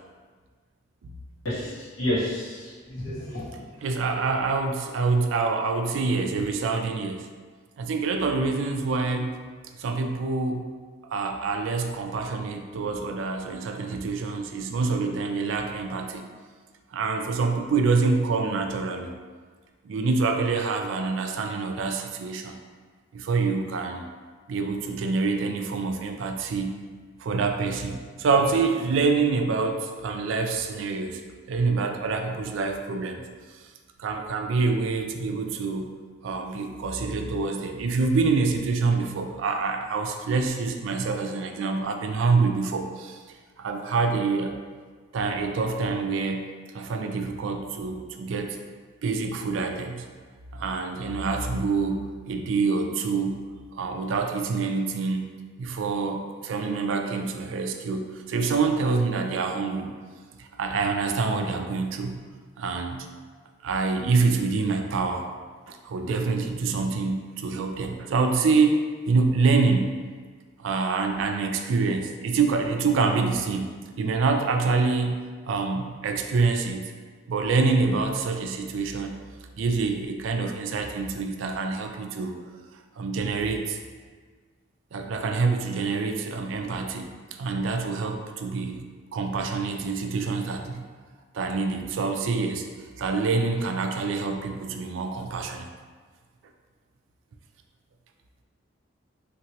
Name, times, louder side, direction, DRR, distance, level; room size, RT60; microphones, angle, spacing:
voice 1, 1.4-3.5 4.1-4.2, left 1 dB, 85° left, -8 dB, 1.2 m, -30 dB
voice 2, 3.5-7.3 7.8-9.4 9.8-10.7 11.0-16.3 16.9-19.1 19.8-22.6 23.1-24.1 24.5-26.8 27.2-31.2 31.5-33.2 34.0-35.9 36.2-43.2 43.6-44.6 45.1-48.6 49.0-50.0 50.5-53.5 53.7-55.2 55.6-59.9 60.4-62.2 62.6-63.1 63.6-65.3 65.7-68.8 69.1-70.0 70.6-76.9 77.3-79.2 79.6-82.4 83.0-83.8 84.9-87.1 87.4-88.8 89.1-90.8 91.3-92.6 93.0-95.7, right 4 dB, 75° right, 4 dB, 0.3 m, -26 dB
3.1 x 2.9 x 2.9 m, 1.5 s
head